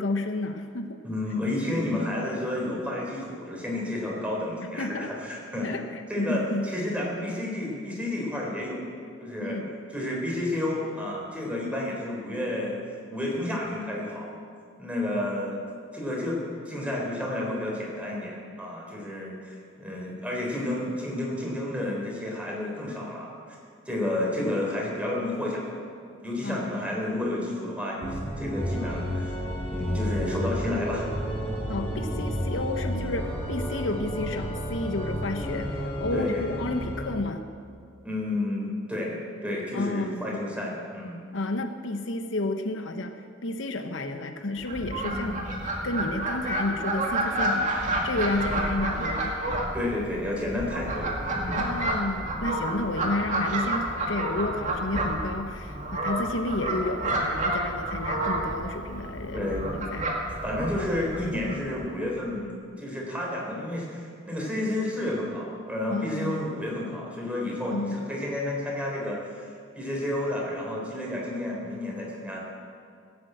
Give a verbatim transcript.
高深呢。嗯，我一听你们孩子说有化学基础，我就先给介绍高等级的。这个其实咱们 B C 这 B C 这一块儿也有，就是就是 B C C O 啊，这个一般也是五月五月中下旬开始考。那个这个这个竞赛就相对来说比较简单一点啊，就是呃，而且竞争竞争竞争的这些孩子更少了，这个这个还是比较容易获奖。尤其像你们孩子如果有基础的话，这个基本上嗯就是手到擒来吧。哦 ，B C C O 是不是就是 B C 就是 B C 省 ，C 就是化学 ，O 就是奥林匹克吗？嗯，对对，就是化学竞赛。嗯。啊，那 B C C O 听着好像 B C 省化学竞赛，可能是不是也是像跟你那刚才你说的 C F C 比，这个要简单一点吗？对对对，要简单太多。哦，那行，那我应该让孩子先考这个，如果考成绩很高。他自信力也就有了，然后再让他参加更高的水平的比赛。反正就是一年是五月份，就是他两个，因为那个 C C C 是四月份考，然后 B C O 是五月份考，所以说以后你可以先天参加这个 B C C O 的，然后积累点经验，明年再参加。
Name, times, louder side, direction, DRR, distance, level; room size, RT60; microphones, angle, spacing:
voice 1, 0.0-1.0 4.8-5.1 5.6-6.7 9.4-9.7 26.4-26.9 31.7-37.5 39.7-40.4 41.3-45.4 45.8-49.3 51.5-59.5 59.7-60.0 60.3-60.4 65.9-66.4 67.7-68.0, left 2 dB, 75° left, 7 dB, 0.9 m, -31 dB
voice 2, 1.0-5.7 6.1-8.9 9.2-9.6 9.9-12.8 13.1-14.3 14.8-15.6 15.9-16.4 16.7-23.3 23.9-25.9 26.2-29.3 29.7-31.1 36.1-36.4 38.0-41.2 45.0-45.4 49.7-51.6 59.3-59.6 60.4-69.5 69.8-72.4, left 1 dB, 5° right, -3 dB, 3.7 m, -31 dB
Organ, 28.0-37.2, equal, 10° left, 3.0 m, -31 dB
Fowl, 44.6-61.9, right 1 dB, 40° right, 2.2 m, -30 dB
17.0 x 8.2 x 7.9 m, 2.2 s
head